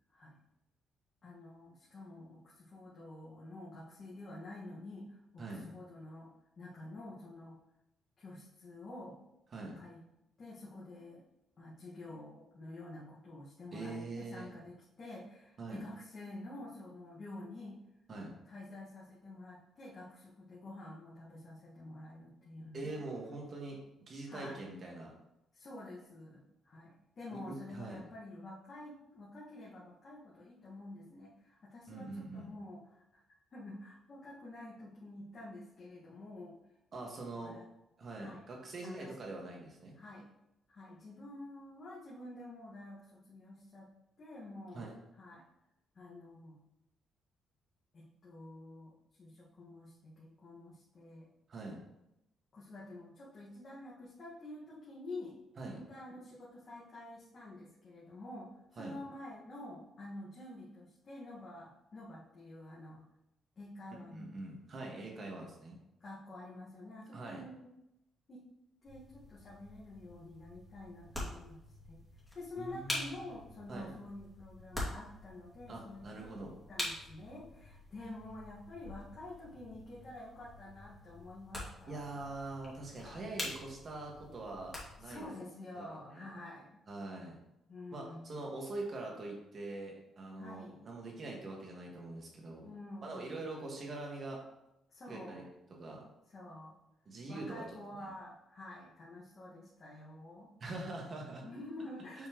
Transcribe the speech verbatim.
はい、あのしかもオックスフォードの学生ではないのに、オックスフォードの中のその教室を借りて、はい、そこで、まあ、授業のようなことをしてもらって参加できて、えーはい、で学生のその寮に滞在させてもらって、学食でご飯も食べさせてもらえるっていう。ええー、もう本当に疑似体験みたいな。はい、そうです。はい。でもそれがやっぱり若い、若ければ若いほどいいと思うんですね。私はちょっともう、うんうん、若くない時に行ったんですけれども。あ、その、はい、はい、学生時代とかではないんですね。はい。はい。自分は自分でもう大学卒業しちゃって、もう、はい。はい、あの、えっと、就職もして結婚もして、はい、子育てもちょっと一段落したっていう時に、はい、一回あの仕事再開したんですけれども、はい、その前のあの準備としてノバ、ノバっていうあの英会話、うんうん、はい、英会話ですね。学校ありますよね。あそこに行ってちょっと喋れるようになりたいなと思いまして、でその中もその、はい、そういうプログラムがあったので、あ、なるほど。行ったんですね。でもやっぱり若い時に行けたらよかったなって思いました。いやー、確かに早いに越したことはないですね。そうですよ。はい。はい。うん、まあ、その遅いからといって、あの、はい、何もできないってわけじゃないと思うんですけど、うん、まあでもいろいろこうしがらみが増えたりとか、そう。自由度がちょっと、ね、若い子は、はい、楽しそうでしたよ。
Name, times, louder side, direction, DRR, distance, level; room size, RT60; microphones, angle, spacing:
voice 1, 1.2-6.3 6.6-7.6 8.2-9.2 9.7-10.0 10.4-11.2 11.6-17.8 18.5-22.9 24.3-24.7 25.5-33.2 33.5-36.6 37.4-37.7 38.1-38.4 38.8-39.1 39.5-39.7 40.0-40.3 40.7-43.9 44.2-44.9 45.2-45.5 46.0-46.6 47.9-51.3 52.5-55.4 55.7-63.0 63.6-64.4 66.0-67.7 68.3-68.4 68.8-71.6 71.9-72.0 72.3-76.3 76.7-82.2 82.9-83.3 85.0-86.8 87.7-88.5 90.4-90.9 92.6-93.5 94.9-95.5 96.3-96.7 97.3-100.5 101.4-102.3, left 2 dB, 45° left, -7 dB, 1.8 m, -49 dB
voice 2, 13.7-14.5 15.6-15.8 18.1-18.3 22.7-23.8 24.1-25.1 27.5-28.0 31.9-32.5 36.9-37.6 38.0-40.0 44.7-44.9 51.5-51.8 55.6-55.8 58.8-59.0 64.1-65.8 67.1-67.4 72.6-73.2 73.7-73.9 75.7-76.5 81.9-84.7 85.0-85.3 85.8-85.9 86.1-86.2 86.9-87.4 87.9-92.7 93.0-94.4 95.1-95.5 95.8-96.0 97.1-97.6 98.0-98.1 100.6-101.4 102.2-102.3, right 2 dB, 45° right, 0 dB, 1.8 m, -43 dB
sound 1, 68.8-85.2, left 1 dB, 5° left, 2.4 m, -46 dB
7.2 x 4.4 x 3.1 m, 0.87 s
cardioid pair, 90°, 0 cm